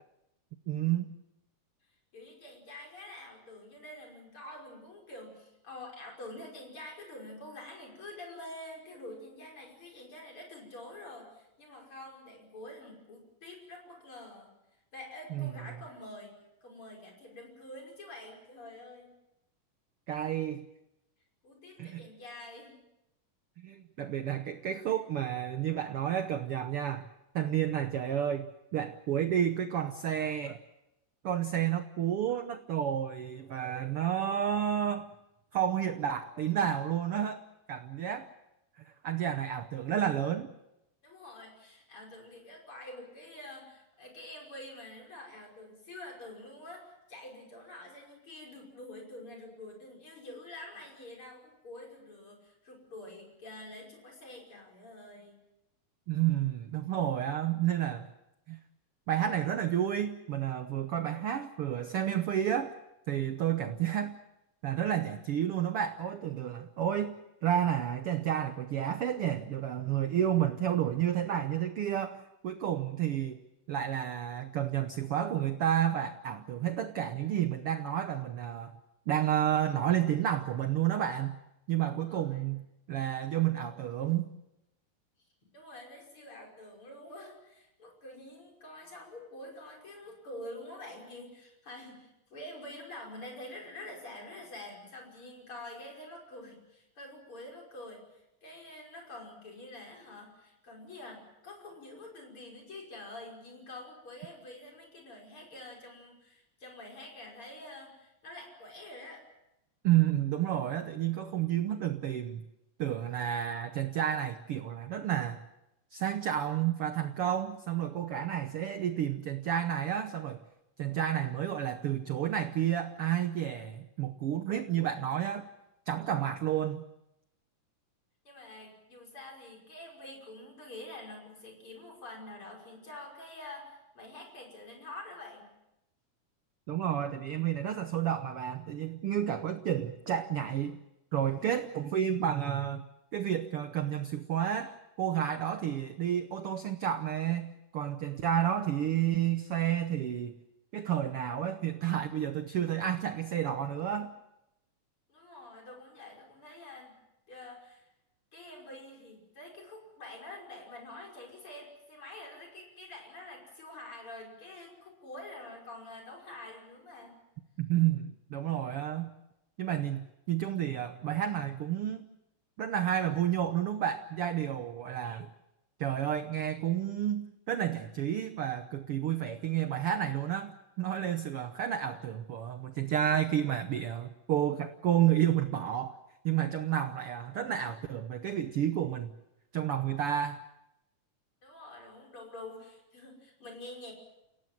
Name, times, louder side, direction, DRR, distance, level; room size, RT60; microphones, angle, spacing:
voice 1, 0.7-1.1 15.3-15.5 20.1-20.6 21.8-22.1 23.6-27.1 27.3-28.5 28.7-30.6 31.2-35.1 35.5-37.4 37.7-38.3 38.8-40.5 56.1-58.1 58.5-58.6 59.1-62.7 63.1-64.1 64.6-73.4 73.7-78.8 79.1-81.4 81.7-84.3 109.8-112.4 112.8-115.4 115.9-120.4 120.8-125.5 125.9-126.9 136.7-140.8 141.1-142.8 143.1-150.3 150.7-154.1 167.6-169.1 169.6-172.0 172.6-175.3 175.8-185.9 186.2-189.1 189.5-190.4, right 10 dB, 90° right, 9 dB, 1.2 m, -30 dB
voice 2, 2.1-14.5 14.9-16.3 16.6-19.1 21.4-22.8 41.0-55.4 82.1-82.5 85.5-109.2 128.2-135.5 155.1-157.0 157.3-157.9 158.3-167.2 191.4-193.9, left 1 dB, 35° left, 0 dB, 6.4 m, -47 dB
29.5 x 17.5 x 7.7 m, 0.89 s
omnidirectional pair, 4.0 m